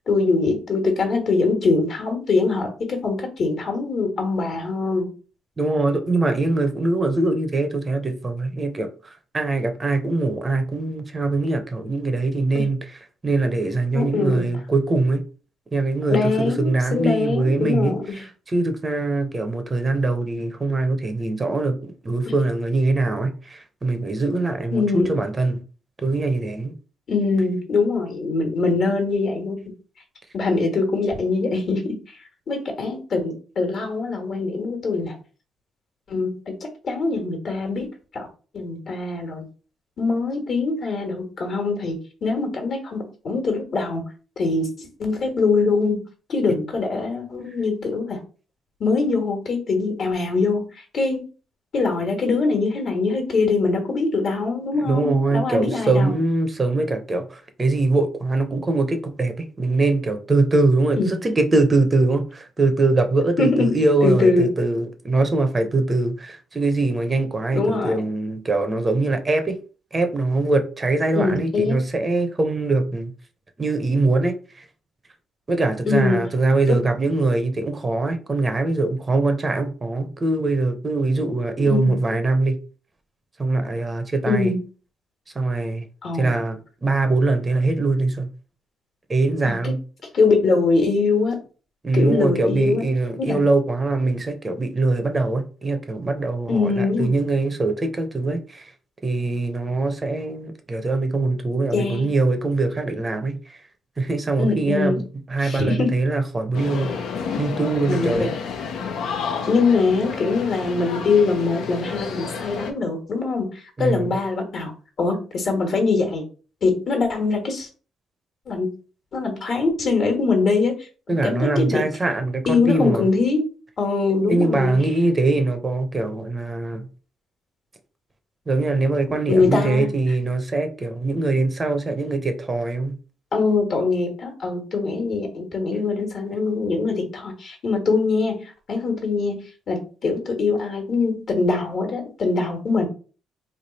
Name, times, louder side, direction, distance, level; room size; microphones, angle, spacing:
voice 1, 0.1-5.1 12.5-12.7 13.9-14.5 16.1-18.2 22.2-22.3 24.7-25.2 27.1-29.6 30.3-32.0 32.5-35.1 36.1-37.9 38.1-38.3 38.5-39.5 40.0-44.0 44.4-44.7 45.0-48.2 48.8-50.7 50.9-51.2 51.7-56.1 61.0-61.1 63.4-64.5 67.5-68.0 71.1-71.8 75.9-76.3 76.7-76.8 81.6-82.0 84.3-84.6 86.0-86.4 89.4-89.7 90.1-91.4 91.9-92.8 93.2-93.4 96.5-97.1 101.7-102.1 104.4-105.1 105.4-105.9 107.9-108.3 109.5-114.7 115.0-116.2 116.6-117.7 118.5-118.7 119.1-120.8 121.1-121.9 122.4-123.5 123.8-124.8 129.3-129.9 133.3-138.4 138.7-142.9, left 4 dB, 55° left, 1.4 m, -23 dB
voice 2, 5.6-8.9 9.3-12.8 13.2-15.2 15.7-17.9 18.5-25.6 26.0-26.7 54.7-69.6 69.9-73.1 73.6-74.6 75.5-82.6 83.4-84.5 85.4-85.8 86.2-88.3 89.1-89.8 91.8-98.7 99.0-103.4 104.0-105.0 105.3-106.9 107.4-108.3 113.8-114.2 121.1-123.1 124.3-126.9 128.5-133.0, right 2 dB, 25° right, 0.6 m, -22 dB
sound 1, 106.5-112.7, left 6 dB, 80° left, 0.6 m, -30 dB
3.2 x 2.4 x 4.0 m
cardioid pair, 90°, 0 cm